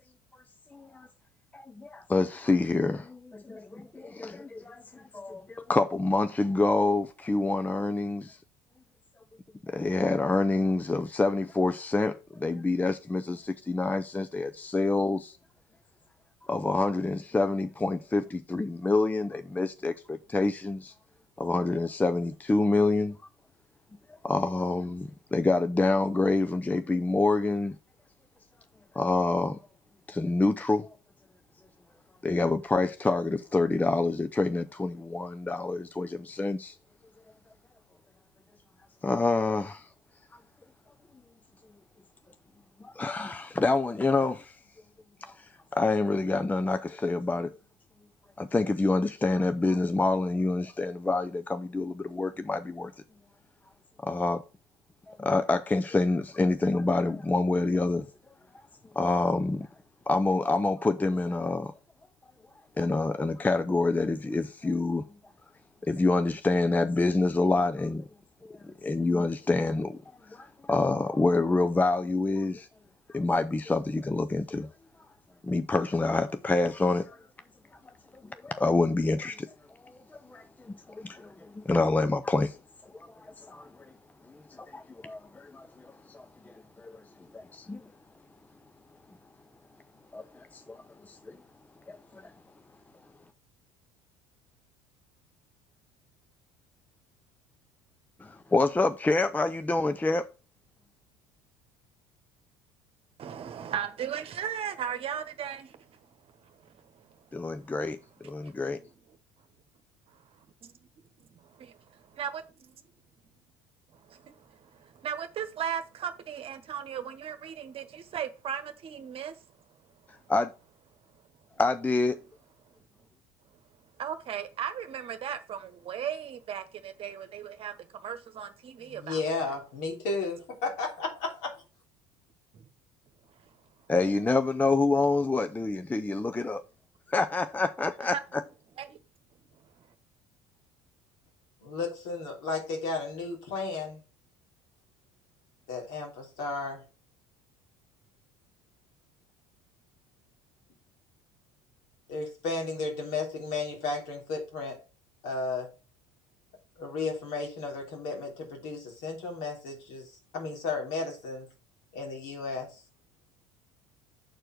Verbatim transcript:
let's see here. A couple months ago, Q one earnings. They had earnings of seventy-four cents. They beat estimates of sixty-nine cents. They had sales of one hundred seventy point five three million dollars. They missed expectations of one hundred seventy-two million dollars. Um, they got a downgrade from J P Morgan uh, to neutral. They have a price target of thirty dollars. They're trading at twenty-one dollars and twenty-seven cents. Uh, that one, you know, I ain't really got nothing I could say about it. I think if you understand that business model and you understand the value of that company, do a little bit of work, it might be worth it. Uh, I, I can't say anything about it one way or the other. Um, I'm gonna I'm gonna put them in a in a in a category that if if you if you understand that business a lot and and you understand uh, where real value is, it might be something you can look into. Me personally, I have to pass on it. I wouldn't be interested. And I'll land my plane. What's up, champ? How you doing, champ? I'm doing good. How are y'all today? Doing great. Doing great. Now with now with this last company, Antonio, when you were reading, did you say Primatene Mist? I I did. Okay, I remember that from way back in the day when they would have the commercials on T V about it. Yeah, me too. Hey, you never know who owns what, do you, until you look it up. Looks in the, like they got a new plan that Amphastar. They're expanding their domestic manufacturing footprint, uh, a reaffirmation of their commitment to produce essential messages, I mean, sorry, medicines in the U S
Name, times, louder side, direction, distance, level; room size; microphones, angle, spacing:
voice 1, 0.7-1.1 1.5-8.4 9.6-15.4 16.5-20.9 21.4-23.2 24.2-27.8 28.9-29.6 30.1-30.9 32.2-36.8 39.0-39.9 42.8-44.6 45.2-47.6 48.4-52.9 54.0-54.4 55.1-58.1 58.9-59.7 60.1-61.8 62.8-65.1 65.8-68.1 68.4-72.7 73.1-74.7 75.4-77.2 78.4-79.5 79.8-82.6 82.8-83.7 84.3-87.0 87.3-87.9 90.1-91.4 91.9-92.2 98.2-100.3 107.3-108.8 120.3-120.5 121.6-122.2 133.9-136.6 137.1-138.1, left 3 dB, 10° left, 0.5 m, -27 dB
voice 2, 103.2-107.7 108.4-108.9 111.5-112.4 114.0-119.4 124.0-129.5 138.0-138.2 138.8-139.0, right 8 dB, 45° right, 1.3 m, -37 dB
voice 3, 128.9-131.5 141.6-144.0 145.7-146.8 152.1-154.8 155.2-155.7 156.8-161.5 161.9-162.8, left 3 dB, 70° left, 3.2 m, -34 dB
7.5 x 4.5 x 4.8 m
hypercardioid pair, 70°, 13 cm